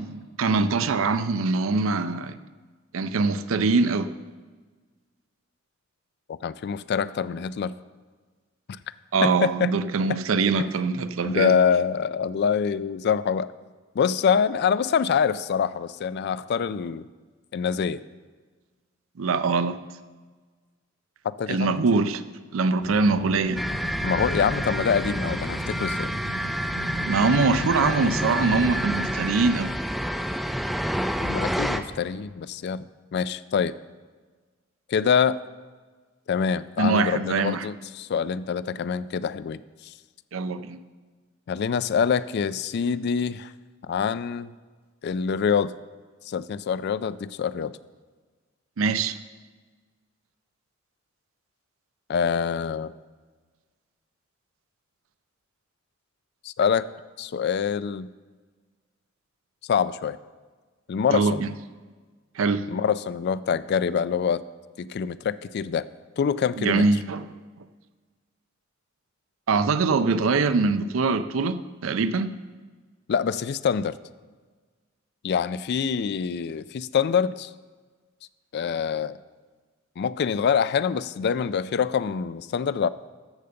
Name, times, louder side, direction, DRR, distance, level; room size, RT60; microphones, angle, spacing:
voice 1, 0.0-2.4 2.9-4.1 9.1-11.6 19.2-19.8 21.5-22.2 22.5-23.6 27.1-29.7 36.8-37.7 40.3-40.8 48.8-49.2 61.1-61.5 62.4-62.6 66.6-67.3 69.5-72.4, right 4 dB, 90° right, 12 dB, 0.5 m, -23 dB
voice 2, 6.3-7.7 9.2-9.7 10.1-10.2 11.2-13.5 14.0-17.1 17.5-18.0 21.2-21.8 24.0-26.1 27.8-28.0 31.2-32.9 33.1-33.7 34.9-35.4 36.3-39.9 41.5-43.5 43.8-44.5 45.0-45.7 46.3-47.7 52.1-52.9 56.4-56.9 57.2-58.1 59.6-60.2 60.9-61.4 62.7-64.4 64.8-65.8 66.2-66.8 73.1-73.9 75.2-77.5 78.5-79.2 80.0-82.9, left 7 dB, 55° left, 16 dB, 0.3 m, -25 dB
sound 1, 22.8-29.6, equal, 40° right, 1.2 m, -37 dB
sound 2, 23.6-31.8, equal, ahead, 0.5 m, -28 dB
13.5 x 5.1 x 6.7 m, 1.4 s
head